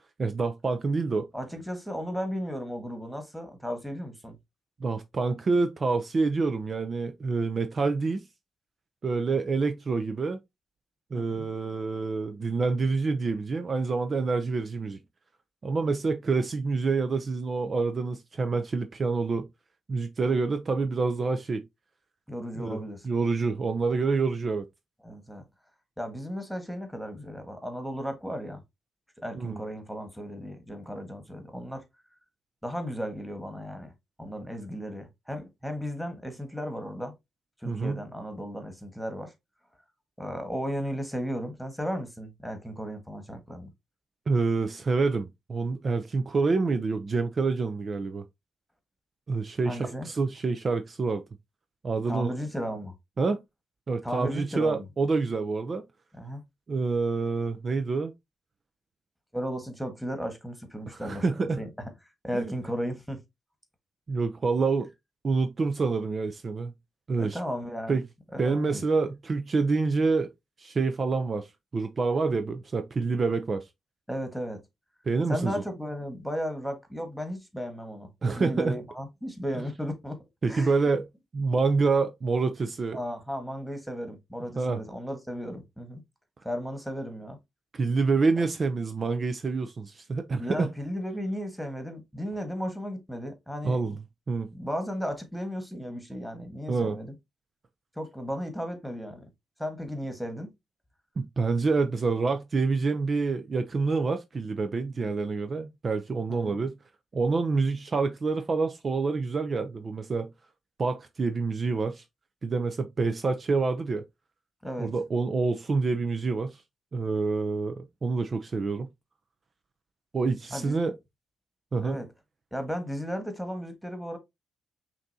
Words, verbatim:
Yani Daft Punk'ın değil de o. Açıkçası onu ben bilmiyorum o grubu. Nasıl? Tavsiye ediyor musun? Daft Punk'ı tavsiye ediyorum. Yani e, metal değil. Böyle elektro gibi e, Hı hı. dinlendirici diyebileceğim. Aynı zamanda enerji verici müzik. Ama mesela klasik müziğe ya da sizin o aradığınız kemençeli piyanolu müziklere göre tabii biraz daha şey e, Yorucu olabilir. yorucu. Onlara göre yorucu, evet. Evet, evet. Ya bizim mesela şey ne kadar güzel ya. Anadolu Rock var ya. İşte Erkin Hmm. Koray'ın falan söylediği, Cem Karaca'nın söylediği. Onlar daha güzel geliyor bana yani. Onların ezgileri. Hem hem bizden esintiler var orada. Hı hı. Türkiye'den, Anadolu'dan esintiler var. Ee, o yönüyle seviyorum. Sen sever misin Erkin Koray'ın falan şarkılarını? Ee, severim. On, Erkin Koray'ın mıydı? Yok, Cem Karaca'nındı galiba. Ee, şey Hangisi? şarkısı şey şarkısı vardı. Adını Tamirci unuttum. Çırağı mı? Ha? Evet, Tamirci Tamirci Çırağı Çıra, mı? o da güzel bu arada. Aha. Ee, neydi o? Kör olası çöpçüler aşkımı süpürmüşler mesela. Şey, Erkin Koray'ın. Yok vallahi unuttum sanırım ya ismini. Ee, E ş- tamam yani. pek benim Önemli değil. mesela Türkçe deyince şey falan var. Gruplar var ya, mesela Pilli Bebek var. Evet, evet. Beğenir Sen misiniz daha o? çok böyle bayağı rock... Yok, ben hiç beğenmem onu. Pilli bebeğim falan hiç beğenmiyorum. Peki böyle Manga, Mor Ötesi, Aa, ha, Manga'yı severim. Mor Ötesi'ni ha, de onları seviyorum. Hı hı. Ferman'ı severim ya. Pilli Bebeği niye sevmediniz? Mangayı seviyorsunuz işte. Ya Pilli Bebeği niye sevmedim? Dinledim, hoşuma gitmedi. Hani Al. Hı. bazen de açıklayamıyorsun ya bir şey yani. Niye Ha. sevmedim? Çok bana hitap etmedi yani. Sen peki niye sevdin? Bence evet, mesela rock diyebileceğim bir yakınlığı var Pilli Bebek'in diğerlerine göre. Belki Hı ondan hı. olabilir. Onun müzik şarkıları falan, soloları güzel geldi. Bu mesela Bak diye bir müziği var. Bir de mesela Behzat Ç. vardır ya. Orada Evet. On Olsun diye bir müziği var. Ee, onu da çok seviyorum. O Ha, ikisini, dizi... hı hı. Evet. Ya ben dizilerde çalan müzikleri bu arada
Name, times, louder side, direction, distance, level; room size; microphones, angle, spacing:
voice 1, 0.2-1.3 4.8-8.2 9.0-10.4 11.1-15.0 15.6-19.5 19.9-21.6 22.5-24.6 29.4-29.6 37.7-38.0 44.3-48.2 49.3-51.2 51.8-52.3 53.2-53.4 53.9-55.9 56.7-58.1 60.9-61.6 62.3-62.5 64.1-64.9 65.2-66.7 67.1-67.4 67.9-68.0 68.4-70.3 70.6-71.5 71.7-73.7 75.1-75.6 78.2-78.8 80.4-81.0 81.3-83.0 84.6-84.8 87.7-90.7 93.6-94.0 94.3-94.5 96.7-97.0 101.2-106.8 107.1-110.3 110.8-112.0 112.4-114.1 114.8-116.6 116.9-118.9 120.1-120.9 121.7-122.0, right 4 dB, 45° right, 0.5 m, -27 dB
voice 2, 1.3-4.4 11.1-11.5 22.3-23.1 25.0-25.5 26.0-28.6 29.2-31.8 32.6-33.9 34.2-37.1 37.6-39.3 40.2-43.7 49.6-50.1 52.1-52.9 54.0-54.8 56.1-56.4 59.3-61.2 61.6-61.7 62.2-63.2 67.2-68.0 68.3-68.8 74.1-74.6 75.3-78.1 78.4-80.7 82.9-86.0 86.4-87.4 90.4-94.0 94.5-97.1 97.9-99.3 99.6-100.5 106.3-106.6 114.6-114.9 120.5-120.8 121.8-122.1 122.5-124.2, equal, ahead, 1.5 m, -35 dB
5.8 x 2.7 x 2.7 m
cardioid pair, 70°, 0 cm